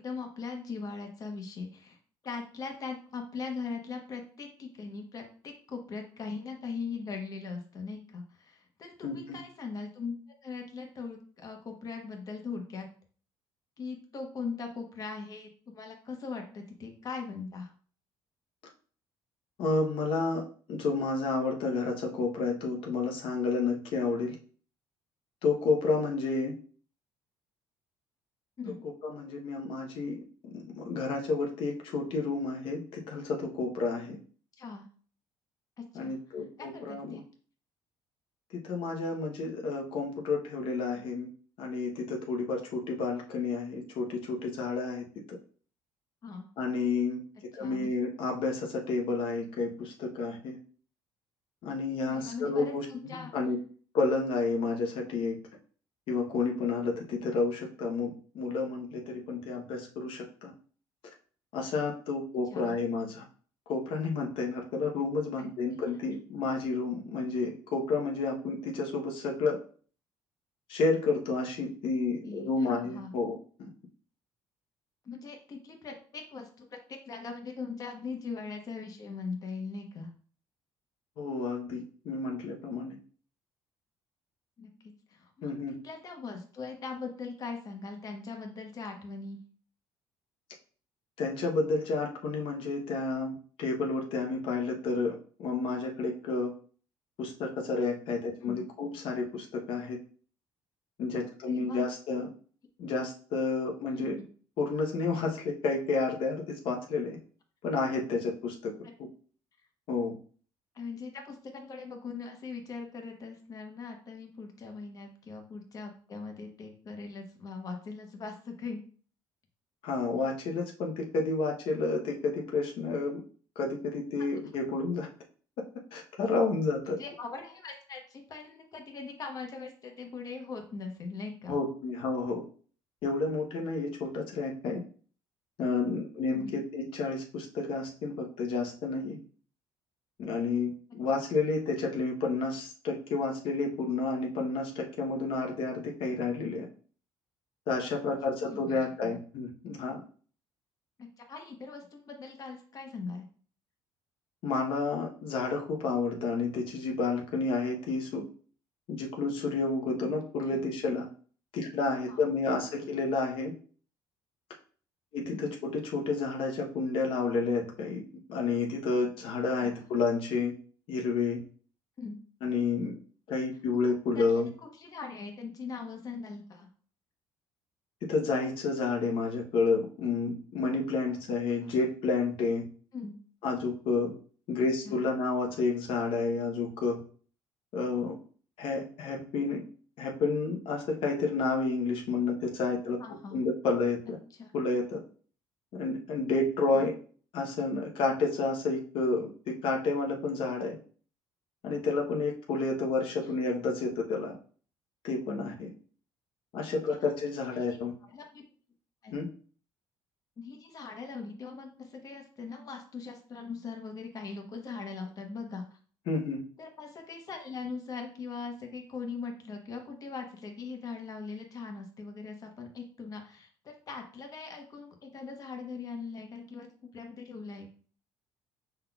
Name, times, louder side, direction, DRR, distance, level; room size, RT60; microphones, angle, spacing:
voice 1, 0.0-2.0 2.2-10.2 10.4-12.9 13.8-17.7 28.6-28.8 34.6-34.8 35.9-36.2 36.6-37.2 46.2-46.5 47.5-47.9 52.1-53.3 62.5-62.8 65.4-65.5 66.1-66.2 72.2-73.1 75.0-80.1 84.6-89.4 98.4-98.6 101.5-101.8 103.9-104.2 110.7-118.8 124.1-124.3 126.9-131.6 136.3-136.6 148.4-149.2 151.0-153.2 160.5-160.6 161.9-162.2 162.6-162.8 165.3-165.4 169.6-169.8 172.0-172.2 174.1-176.7 181.5-181.7 182.9-183.2 184.8-185.0 193.0-193.4 194.3-194.5 196.7-196.8 203.2-203.3 207.6-207.8 208.1-208.4 209.0-209.2 210.4-215.6 216.6-226.7 226.9-227.7, left 4 dB, 40° left, 3 dB, 0.9 m, -41 dB
voice 2, 9.0-9.4 19.6-20.4 20.7-24.4 25.4-26.5 29.0-30.2 30.4-34.2 35.9-37.2 38.6-41.3 41.6-45.0 46.6-47.2 47.5-50.6 51.6-52.9 53.3-53.6 53.9-55.4 56.1-60.5 61.5-63.2 63.7-69.6 70.7-73.7 81.2-83.0 85.4-85.7 91.2-96.5 97.2-100.0 101.0-102.3 102.8-104.2 104.6-107.2 107.6-108.7 109.9-110.1 119.8-123.2 123.6-125.1 125.9-127.0 131.5-132.4 133.0-134.8 135.6-139.2 140.2-146.7 147.7-150.0 154.4-158.2 158.9-161.1 161.5-163.5 165.1-168.0 168.3-170.5 170.9-171.4 172.4-172.9 173.3-174.5 178.1-182.6 183.4-184.1 184.5-187.0 187.7-188.1 188.6-189.6 190.0-193.0 193.3-194.2 194.5-195.0 195.7-196.9 197.3-200.7 201.6-204.3 205.0-205.7 206.5-207.9 209.1-209.3 216.1-216.4, left 3 dB, 70° left, 1 dB, 0.8 m, -30 dB
5.4 x 3.9 x 2.3 m, 0.44 s
cardioid pair, 100°, 9 cm